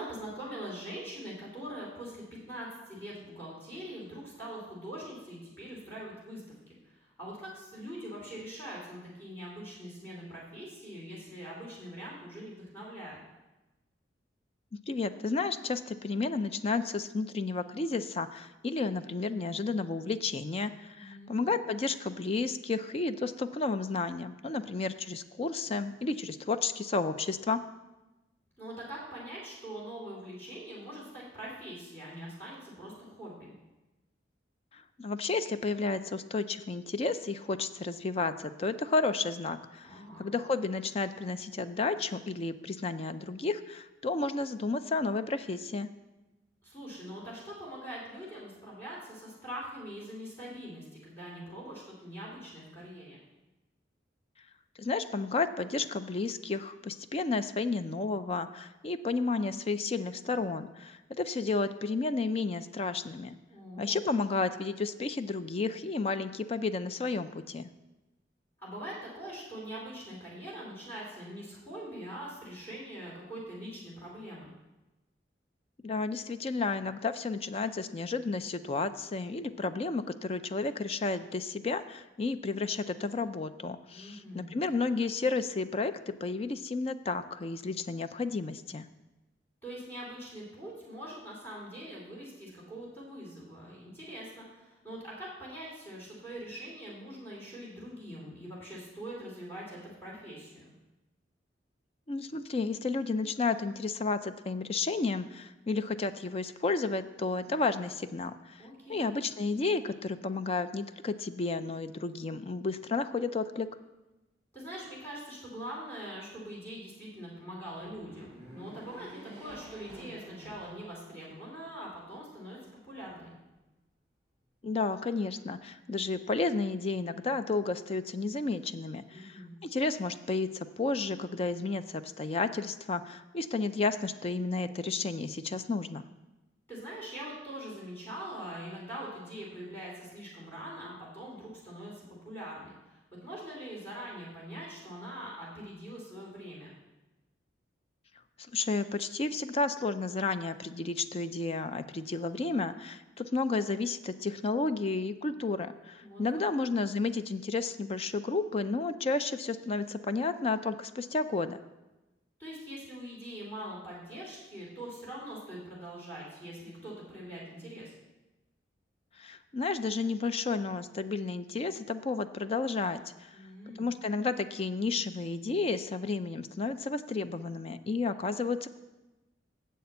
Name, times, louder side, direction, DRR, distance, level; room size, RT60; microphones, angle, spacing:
voice 1, 0.0-6.4 6.8-13.2 20.9-21.5 28.6-33.5 39.8-40.3 46.6-53.2 63.5-64.0 68.6-74.5 83.9-84.5 89.6-100.7 108.6-109.1 114.5-122.6 122.8-123.3 129.1-129.5 136.7-146.7 156.0-156.4 162.4-167.9 173.3-173.8, equal, 15° left, -6 dB, 3.0 m, -43 dB
voice 2, 14.9-27.6 34.7-45.9 54.8-63.4 63.8-67.7 75.8-88.9 102.1-108.6 108.9-113.7 124.6-136.0 148.5-161.6 169.2-173.4 173.8-178.7, left 3 dB, 35° left, 11 dB, 0.4 m, -32 dB
sound 1, 117.7-121.3 121.8-121.9 122.9-123.7, equal, 25° right, 3.5 m, -50 dB
7.5 x 6.8 x 8.0 m, 1.0 s
head